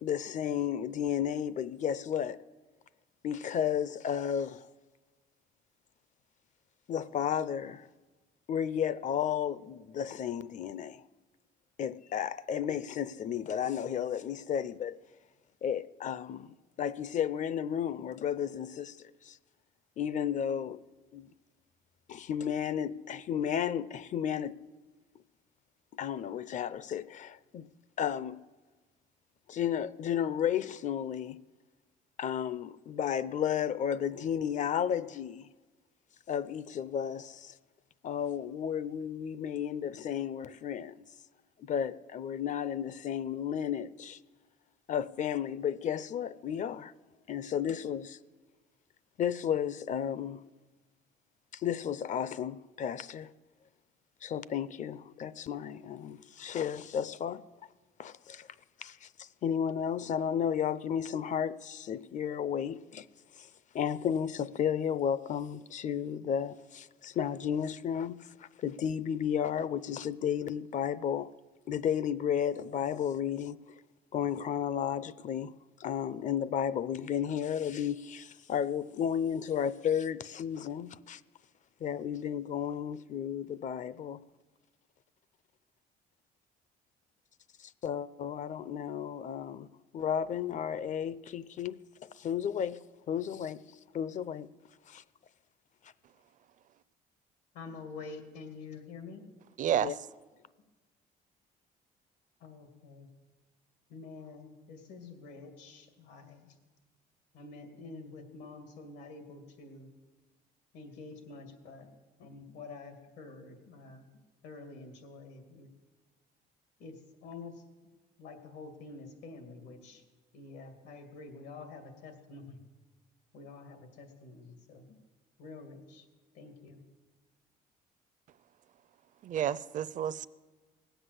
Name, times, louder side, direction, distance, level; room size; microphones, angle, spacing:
voice 1, 0.0-2.4 3.2-4.7 6.9-7.8 8.5-11.0 11.8-14.9 15.6-16.5 16.8-19.4 20.0-20.8 21.1-21.3 22.1-24.5 25.9-27.7 28.0-28.4 29.5-31.4 32.2-35.5 36.3-37.5 38.0-41.1 41.6-44.2 44.9-46.9 47.3-48.2 49.2-50.4 51.5-53.3 54.2-57.4 58.0-58.5 58.8-63.1 63.4-63.5 63.7-71.3 71.7-73.6 74.1-75.5 75.8-81.2 81.8-84.2 87.6-89.7 89.9-91.8 92.0-92.8 93.1-93.6 93.9-94.5 94.9-95.0 99.8-100.0, left 8 dB, 45° left, 0.5 m, -33 dB
voice 2, 97.5-99.3 102.4-103.1 103.9-106.5 107.3-109.9 110.7-111.9 112.2-114.1 114.4-115.7 116.8-117.6 118.2-120.0 120.3-122.6 123.3-125.0 125.4-126.0 126.3-126.8, left 3 dB, 90° left, 2.3 m, -48 dB
voice 3, 99.6-99.9 129.2-130.3, right 9 dB, 50° right, 0.5 m, -30 dB
18.5 x 8.0 x 8.1 m
cardioid pair, 110°, 17 cm